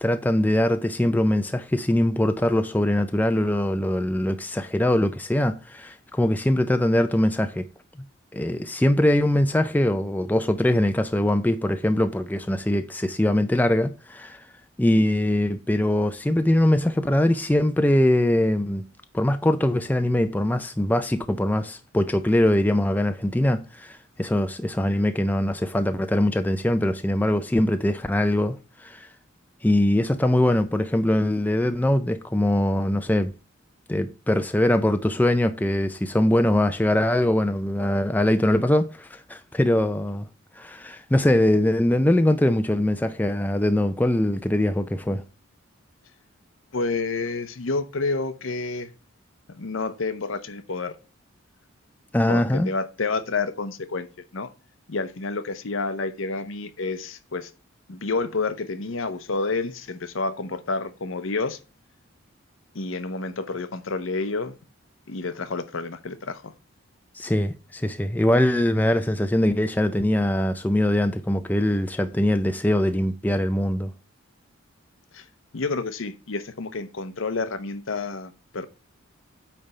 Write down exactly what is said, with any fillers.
tratan de darte siempre un mensaje sin importar lo sobrenatural o lo, lo- lo exagerado, lo que sea. Es como que siempre tratan de darte un mensaje. Eh, siempre hay un mensaje, o dos o tres en el caso de One Piece, por ejemplo, porque es una serie excesivamente larga. Y, pero siempre tienen un mensaje para dar y siempre, mm, por más corto que sea el anime y por más básico, por más pochoclero, diríamos acá en Argentina, esos, esos anime que no, no hace falta prestar mucha atención, pero sin embargo siempre te dejan algo. Y eso está muy bueno. Por ejemplo, el de Death Note es como, no sé, te persevera por tus sueños, que si son buenos va a llegar a algo. Bueno, a, a Leito no le pasó, pero no sé, de- de- no, no le encontré mucho el mensaje a Death Note. ¿Cuál creerías vos que fue? Pues yo creo que no te emborraches de poder, porque te Ajá. va, te va a traer consecuencias, ¿no? Y al final lo que hacía Light Yagami es, pues, vio el poder que tenía, abusó de él, se empezó a comportar como Dios y en un momento perdió control de ello y le trajo los problemas que le trajo. Sí, sí, sí. Igual me da la sensación de que él ya lo tenía asumido de antes, como que él ya tenía el deseo de limpiar el mundo. Yo creo que sí, y este es como que encontró la herramienta per-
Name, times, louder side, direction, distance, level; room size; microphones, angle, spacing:
voice 1, 0.0-7.7 8.3-14.5 14.8-18.8 19.1-29.1 29.6-33.3 33.9-40.3 40.6-45.2 52.1-52.7 67.1-73.9, left 1 dB, 10° left, 0.3 m, -22 dB
voice 2, 46.7-48.9 49.5-50.9 52.3-54.1 54.3-54.5 54.9-57.5 57.9-61.6 62.7-64.6 65.1-66.5 75.1-75.3 75.5-78.7, left 3 dB, 70° left, 0.7 m, -29 dB
8.9 x 3.4 x 5.4 m
head